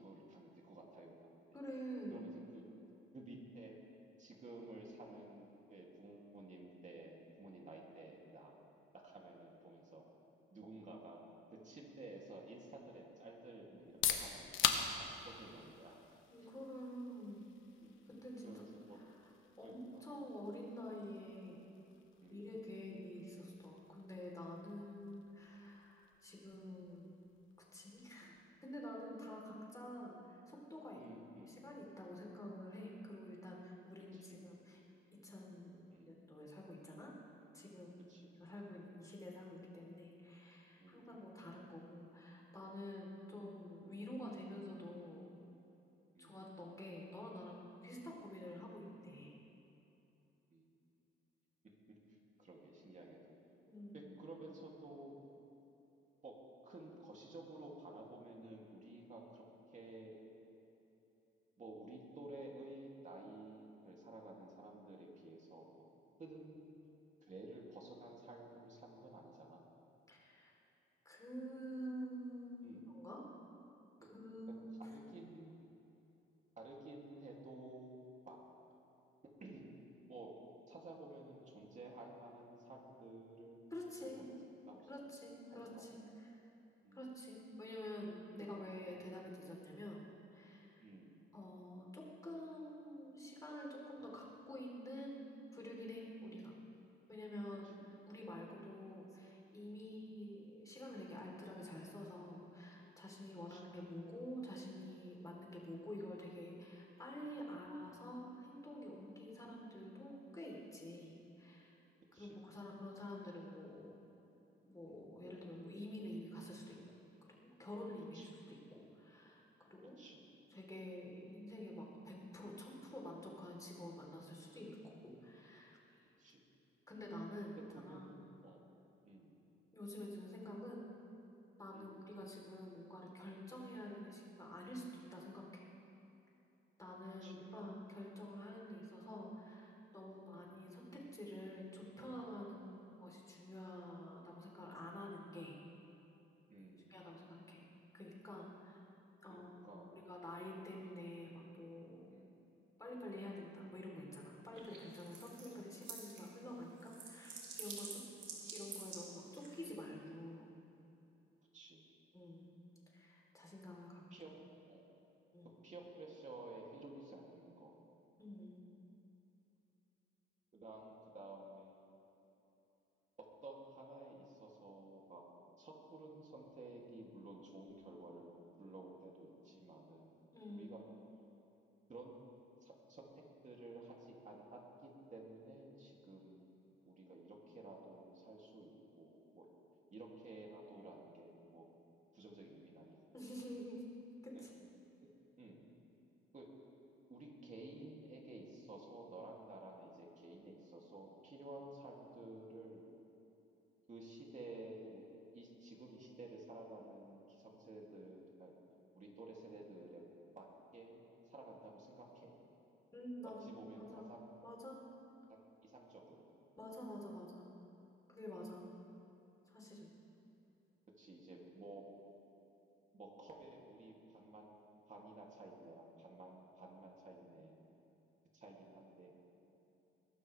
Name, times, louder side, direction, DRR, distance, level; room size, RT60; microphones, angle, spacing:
voice 1, 0.0-1.6 2.1-2.6 3.1-3.8 4.2-8.5 8.9-10.0 10.5-11.2 11.5-16.2 17.8-18.0 18.4-19.0 19.6-20.1 22.2-22.5 28.2-28.4 31.0-31.6 34.1-34.4 35.9-36.2 38.1-38.3 40.8-41.1 46.1-46.4 50.5-50.6 52.1-53.4 53.9-55.1 56.2-56.3 56.6-60.2 61.6-65.8 66.2-66.6 67.2-69.6 72.6-72.9 74.0-74.1 74.5-74.6 74.8-75.6 76.6-78.0 78.2-78.4 79.4-79.7 80.0-80.3 80.7-83.7 84.0-84.3 84.7-84.9 85.5-85.8 86.8-87.0 88.9-89.0 90.8-91.2 94.0-94.1 97.8-97.9 99.7-100.0 103.5-103.6 107.5-107.7 109.2-109.4 112.1-112.4 114.9-115.0 118.1-118.3 120.0-120.2 126.2-126.4 127.7-128.7 129.0-129.4 131.7-132.0 137.2-137.4 138.2-138.3 140.1-140.4 142.6-142.8 146.5-146.9 149.3-149.9 152.1-152.4 157.8-158.1 161.5-161.8 164.1-164.3 164.7-164.9 165.6-167.7 170.5-171.8 173.4-175.2 175.6-178.3 178.6-180.1 180.5-180.8 181.9-182.1 182.6-189.5 189.9-191.6 192.1-193.1 194.3-194.5 195.0-195.1 195.4-195.6 196.3-196.5 197.1-202.8 203.9-205.0 205.3-208.5 208.9-210.0 210.4-210.5 210.7-212.3 213.4-214.3 215.6-216.3 219.4-219.5 221.0-221.8 222.9-224.5 224.9-227.6 228.3-229.1, right 2 dB, 40° right, -1 dB, 2.7 m, -54 dB
voice 2, 1.5-2.2 16.3-17.5 18.1-18.7 18.9-19.2 19.6-21.6 22.3-27.3 27.7-28.4 28.6-31.0 31.4-34.8 35.2-37.2 37.5-38.0 38.3-45.5 46.2-49.4 53.7-54.1 70.1-70.6 71.1-73.3 74.0-74.6 83.7-84.3 84.9-86.4 86.9-90.8 91.3-96.5 97.1-111.8 112.2-114.1 114.6-116.8 117.4-120.0 120.5-125.8 126.9-128.1 129.7-130.9 131.6-135.7 136.8-145.6 146.9-147.6 147.9-148.8 149.2-152.1 152.8-158.1 158.5-160.5 162.1-162.6 162.9-164.0 165.3-165.5 168.2-168.7 180.3-180.7 193.1-193.8 194.2-194.7 212.9-213.4 213.8-214.1 214.4-214.8 216.6-217.4 218.1-218.6 219.5-219.9, left 1 dB, 15° left, -2 dB, 3.7 m, -49 dB
sound 1, 13.7-29.4, left 8 dB, 85° left, 1.0 m, -45 dB
sound 2, 154.5-156.3 156.6-159.6, right 4 dB, 70° right, 3.5 m, -50 dB
21.5 x 12.0 x 3.4 m, 2.9 s
cardioid pair, 90°, 20 cm